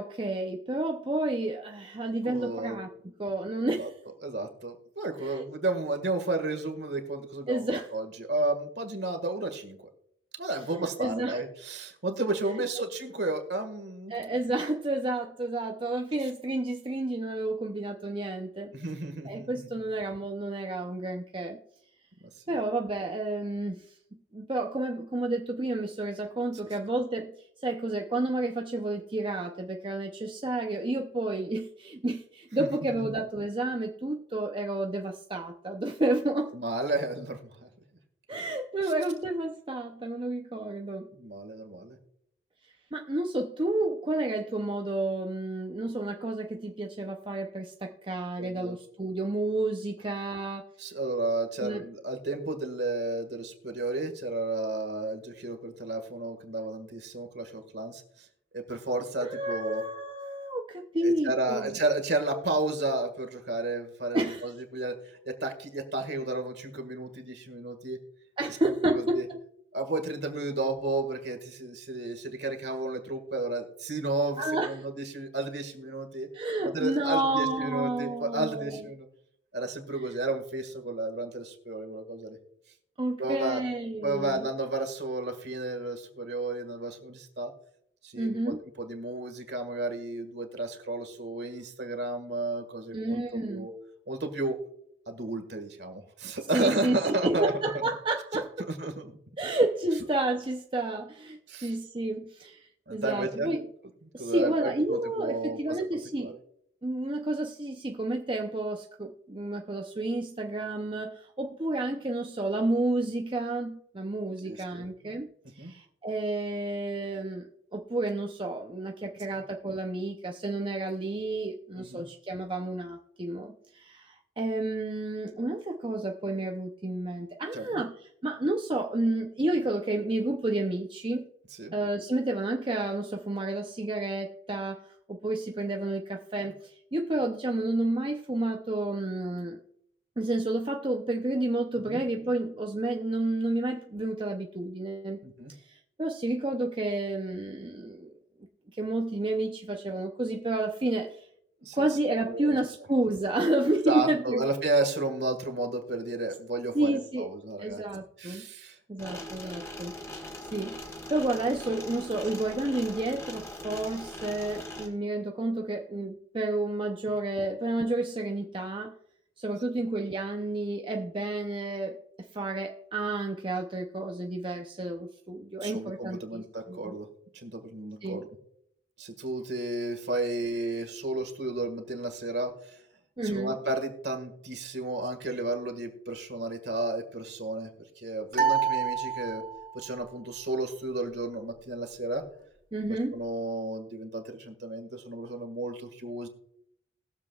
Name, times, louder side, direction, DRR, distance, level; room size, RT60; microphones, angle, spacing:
voice 1, 0.0-2.9 3.2-3.9 5.2-5.5 7.5-7.9 10.7-11.4 14.1-18.7 19.2-21.6 22.5-23.9 24.3-27.3 27.6-36.5 38.3-41.1 42.9-50.7 51.6-51.9 59.2-61.8 64.1-64.4 68.4-69.4 74.4-74.8 76.3-78.9 83.0-84.5 88.2-88.6 92.9-93.7 96.5-98.5 99.4-103.7 104.1-106.3 106.8-115.3 115.6-127.9 128.2-131.2 131.7-134.8 135.1-139.6 140.2-145.2 145.7-148.1 148.7-151.2 151.7-154.5 156.7-157.3 157.6-158.4 158.9-159.9 160.5-160.8 161.1-168.9 169.4-177.0 178.0-178.2 183.2-183.6 192.7-193.2, right 2 dB, 25° right, 2 dB, 0.6 m, -30 dB
voice 2, 2.2-2.8 3.7-3.9 4.2-9.8 10.4-14.1 16.2-16.3 18.7-19.8 32.6-32.7 33.0-33.1 36.5-37.7 38.8-38.9 41.1-42.0 48.4-48.8 50.8-58.3 58.5-59.8 61.0-68.0 68.5-69.3 69.7-76.3 76.7-79.1 79.5-82.4 83.2-83.6 84.0-87.5 88.0-93.7 94.1-94.6 95.1-97.5 98.3-99.1 101.5-101.8 102.9-103.5 104.0-105.8 106.2-106.4 114.5-115.2 115.6-115.7 121.8-122.1 127.5-127.8 131.6-131.7 141.9-142.0 145.2-145.5 151.6-151.9 152.3-152.6 153.9-157.8 158.2-159.2 175.6-177.1 177.3-178.3 179.0-182.8 183.2-187.7 188.0-189.4 189.7-192.2 192.9-196.3, right 2 dB, 65° right, 5 dB, 1.8 m, -32 dB
sound 1, 159.0-164.9, left 1 dB, 15° left, 1.6 m, -41 dB
sound 2, 188.3-189.8, right 6 dB, 45° right, 1.3 m, -27 dB
20.5 x 7.3 x 2.4 m, 0.70 s
head